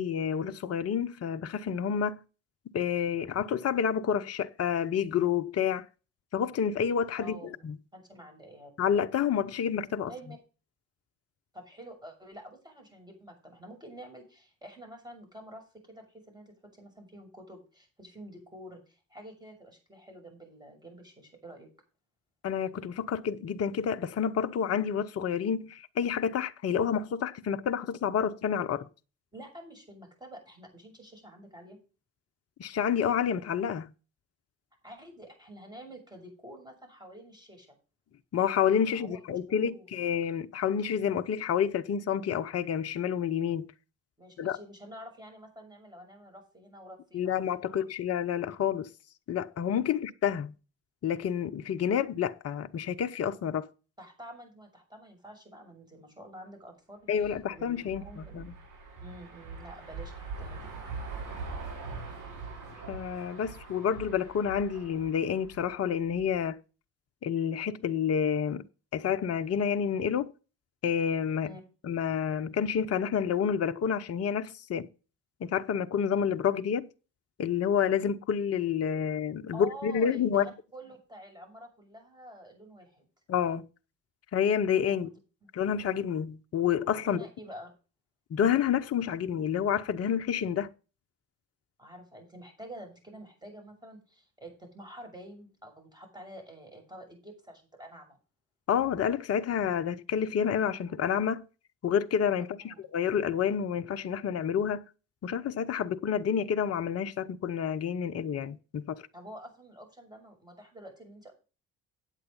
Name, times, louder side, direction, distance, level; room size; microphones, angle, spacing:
voice 1, 0.0-2.2 2.7-5.8 6.3-7.3 7.6-7.8 8.8-10.1 22.4-28.9 32.6-33.9 38.3-43.7 44.4-44.6 47.1-48.9 49.3-50.5 51.0-53.7 57.1-58.5 62.9-66.6 67.2-68.6 68.9-70.3 70.8-71.5 71.8-74.9 75.4-76.9 77.4-80.5 83.3-83.6 84.3-85.1 85.5-87.3 88.3-90.7 98.7-101.4 101.8-104.8 105.2-109.0, left 8 dB, 40° left, 0.9 m, -29 dB
voice 2, 7.2-7.6 7.9-8.7 10.1-10.4 11.5-21.7 29.3-31.8 34.8-37.7 38.9-39.9 44.2-47.8 54.0-57.6 57.9-58.5 59.0-60.7 71.4-71.6 79.5-83.1 84.9-85.1 85.4-85.5 87.0-87.7 91.8-98.2 102.6-102.8 109.1-111.3, right 1 dB, 10° right, 6.5 m, -48 dB
sound 1, 57.1-66.4, right 4 dB, 50° right, 5.6 m, -42 dB
9.1 x 8.1 x 5.5 m
hypercardioid pair, 55°, 38 cm